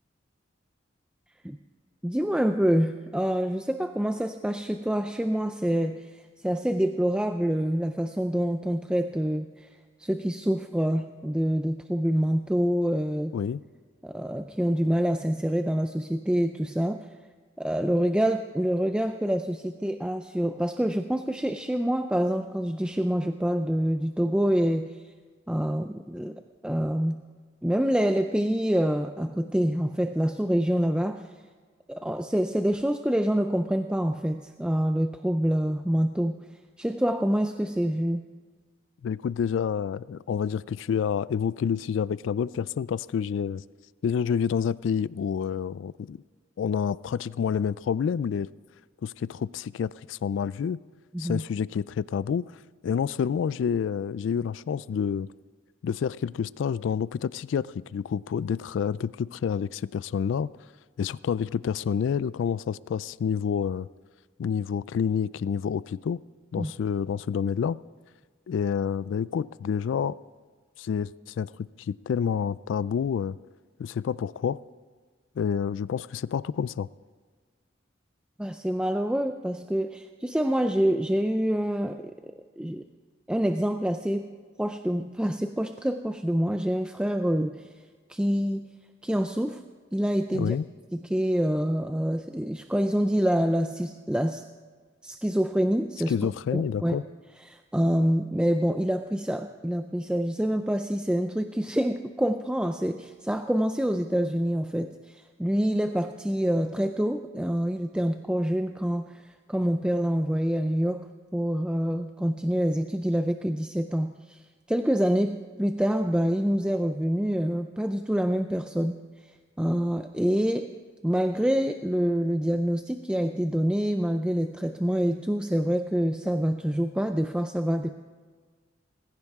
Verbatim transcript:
Dis-moi un peu, euh, je ne sais pas comment ça se passe chez toi. Chez moi, c'est, c'est assez déplorable euh, la façon dont on traite euh, ceux qui souffrent de, de troubles mentaux, euh, Oui, euh, qui ont du mal à s'insérer dans la société et tout ça. Euh, le regard, le regard que la société a sur... Parce que je pense que chez, chez moi, par exemple, quand je dis chez moi, je parle de- du Togo et euh, euh, même les, les pays euh, à côté, en fait, la sous-région là-bas. Oh, C'est, c'est des choses que les gens ne comprennent pas, en fait, euh, le trouble euh, mentaux. Chez toi, comment est-ce que c'est vu? ben écoute, déjà, euh, on va dire que tu as évoqué le sujet avec la bonne personne parce que j'ai, euh, déjà, je vis dans un pays où euh, on a pratiquement les mêmes problèmes. Les, tout ce qui est troubles psychiatriques sont mal vus. C'est un Mhm. sujet qui est très tabou. Et non seulement j'ai euh, j'ai eu la chance de, de faire quelques stages dans l'hôpital psychiatrique, du coup, pour d'être un peu plus près avec ces personnes-là et surtout avec le personnel, comment ça se passe niveau, euh, niveau clinique et niveau hôpitaux dans ce, dans ce domaine-là. Et euh, ben écoute, déjà, c'est, c'est un truc qui est tellement tabou, euh, je sais pas pourquoi, et euh, je pense que c'est partout comme ça. Bah, c'est malheureux parce que, tu sais, moi, j'ai j'ai eu un, un exemple assez proche de, enfin, assez proche, très proche de moi. J'ai un frère euh, qui, qui en souffre. Il a été Oui, diagnostiqué, euh, euh, je crois ils ont dit la, la, schi- la schizophrénie, c'est ce qu'on schizophrénie, trouve, ouais. d'accord? Euh, mais bon, il a pris ça, il a pris ça. Je ne sais même pas si c'est un truc qu'il comprend. C'est, ça a commencé aux États-Unis en fait. Lui, il est parti euh, très tôt. Euh, il était encore jeune quand, quand mon père l'a envoyé à New York pour euh, continuer les études. Il avait que dix-sept ans. Quelques années plus tard, bah, il nous est revenu euh, pas du tout la même personne. Euh, et malgré le, le diagnostic qui a été donné, malgré les traitements et tout, c'est vrai que ça va toujours pas. Des fois, ça va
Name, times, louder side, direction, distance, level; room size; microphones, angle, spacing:
voice 1, 2.0-6.1 6.4-9.7 10.0-13.3 14.0-17.0 17.6-25.0 25.5-26.4 26.6-27.2 27.6-31.2 31.9-36.4 36.8-38.3 51.1-51.4 66.6-66.7 78.4-82.1 82.6-82.8 83.3-84.3 84.6-87.7 88.1-88.7 89.0-89.6 89.9-90.6 90.9-94.4 95.0-96.2 96.5-97.0 97.4-109.2 109.5-114.4 114.7-119.0 119.6-120.7 121.0-127.9, equal, 5° right, 0.4 m, -26 dB
voice 2, 39.0-43.6 44.0-46.2 46.6-48.5 49.0-50.8 51.2-52.5 52.8-55.3 55.8-60.5 61.0-63.9 64.4-66.2 66.5-67.8 68.5-70.2 70.8-73.4 73.8-74.6 75.4-76.9 90.3-90.6 96.1-97.0, left 7 dB, 85° left, 0.3 m, -28 dB
19.0 x 15.5 x 3.6 m
head